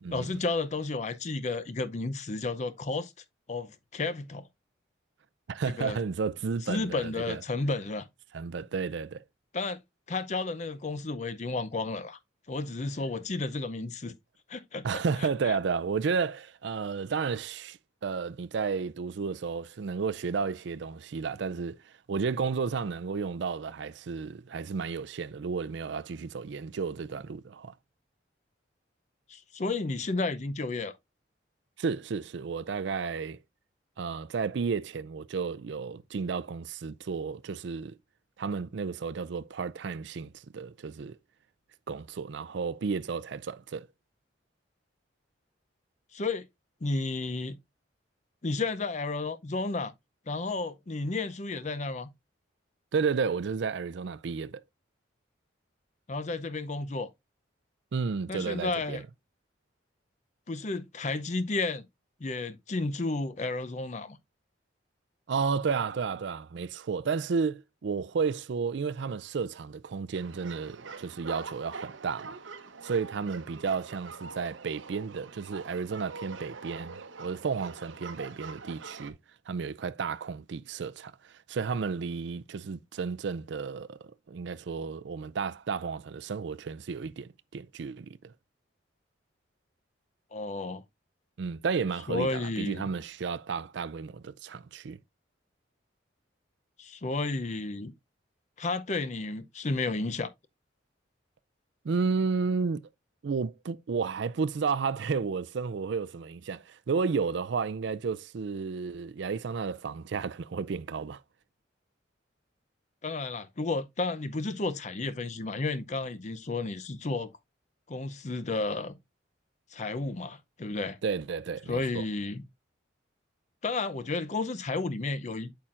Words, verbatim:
老师教的东西我还记一个一个名词叫做 cost of capital， 这个你说资本资本的成本是吧？成本，对对对。当然他教的那个公式我已经忘光了啦，我只是说我记得这个名词。对啊对啊，我觉得呃当然呃你在读书的时候是能够学到一些东西啦，但是我觉得工作上能够用到的还是还是蛮有限的，如果你没有要继续走研究这段路的话。所以你现在已经就业了？是是是，我大概呃在毕业前我就有进到公司做，就是他们那个时候叫做 part time 性质的就是工作，然后毕业之后才转正。所以你你现在在 Arizona， 然后你念书也在那儿吗？对对对，我就是在 Arizona 毕业的，然后在这边工作。嗯，那现在不是台积电也进驻 Arizona 吗？哦，对啊对啊对啊，没错。但是我会说，因为他们设厂的空间真的就是要求要很大嘛，所以他们比较像是在北边的，就是 Arizona 偏北边，或者凤凰城偏北边的地区，他们有一块大空地设厂，所以他们离就是真正的应该说我们大大凤凰城的生活圈是有一点点距离的。哦，嗯，但也蛮合理的啦，毕竟他们需要大大规模的厂区，所以他对你是没有影响的。嗯，我不，我还不知道他对我生活会有什么影响。如果有的话，应该就是亚利桑那的房价可能会变高吧。当然啦，如果当然你不是做产业分析嘛，因为你刚刚已经说你是做公司的财务嘛，对不对？对对对。所以当然，我觉得公司财务里面有一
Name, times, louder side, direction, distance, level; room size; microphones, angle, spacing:
voice 1, 0.1-3.1 3.5-4.5 5.7-6.0 6.7-8.1 9.5-9.8 10.1-12.2 12.5-14.1 14.5-14.9 15.2-15.6 29.3-30.9 46.1-46.5 46.8-47.6 48.4-49.9 50.3-52.1 56.1-57.1 58.3-59.0 60.5-61.8 62.2-64.2 90.3-90.8 92.1-92.9 96.8-97.9 98.6-100.3 113.0-117.3 117.9-119.0 119.7-121.0 121.7-122.4 123.6-125.5, left 3 dB, 40° left, 0.6 m, -32 dB
voice 2, 5.5-7.4 8.3-9.2 14.8-27.7 31.8-33.4 34.0-37.9 38.4-41.2 41.9-43.9 52.9-54.6 57.9-59.0 65.3-72.4 72.8-79.2 79.5-88.3 91.4-95.0 101.8-102.8 103.2-111.2 121.0-122.0, right 5 dB, 65° right, 0.4 m, -32 dB
sound 1, 70.1-79.1, right 4 dB, 80° right, 0.9 m, -44 dB
8.6 x 5.6 x 2.5 m
head